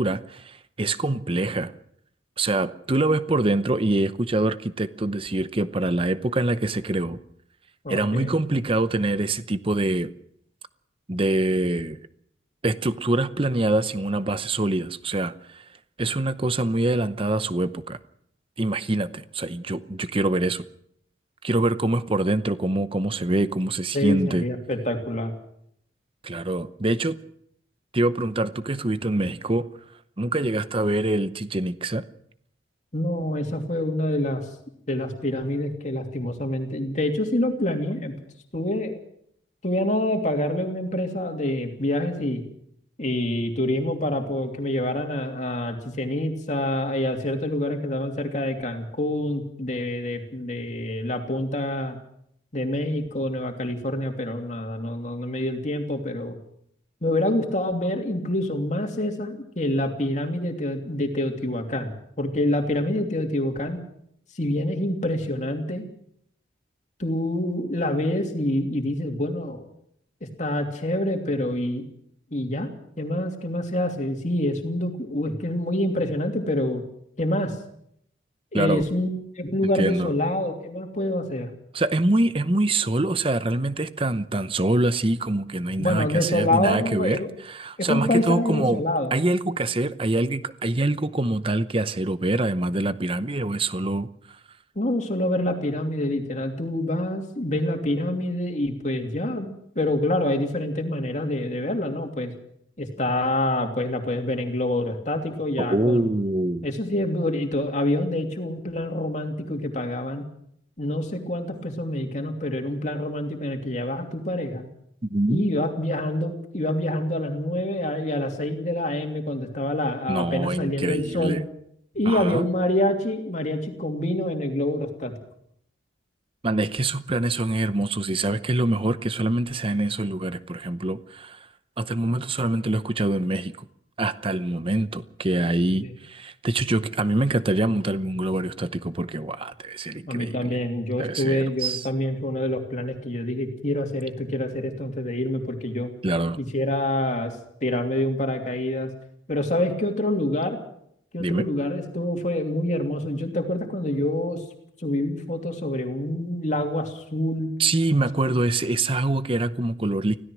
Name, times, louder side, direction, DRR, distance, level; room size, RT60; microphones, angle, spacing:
voice 1, 0.0-1.7 2.4-7.2 7.9-10.1 11.1-12.0 12.6-15.6 16.0-18.0 18.6-20.7 21.4-24.4 26.2-27.2 27.9-29.7 30.2-32.0 78.5-78.9 79.6-80.1 81.7-88.8 89.1-94.1 105.6-106.7 115.0-115.4 120.1-121.4 122.0-122.5 126.4-131.5 131.8-133.7 134.0-140.4 141.0-141.9 146.0-146.4 151.2-151.5 157.6-160.2, right 2 dB, 30° right, 13 dB, 0.8 m, -25 dB
voice 2, 7.8-8.4 23.9-25.3 32.9-34.4 34.9-38.1 38.5-38.9 39.6-42.4 43.0-52.0 52.5-56.4 57.0-63.8 64.3-65.8 67.0-69.6 70.4-71.8 72.3-72.7 73.0-76.8 77.2-77.5 78.5-81.5 85.8-87.3 87.8-89.1 94.7-99.5 99.7-102.3 102.8-106.1 106.6-110.3 110.8-114.6 115.3-121.4 121.9-125.1 135.8-136.0 140.1-145.9 146.4-147.3 147.6-148.9 149.3-150.6 151.1-154.4 154.8-157.5, left 1 dB, 40° left, 4 dB, 2.8 m, -26 dB
25.0 x 16.5 x 6.3 m, 0.70 s
head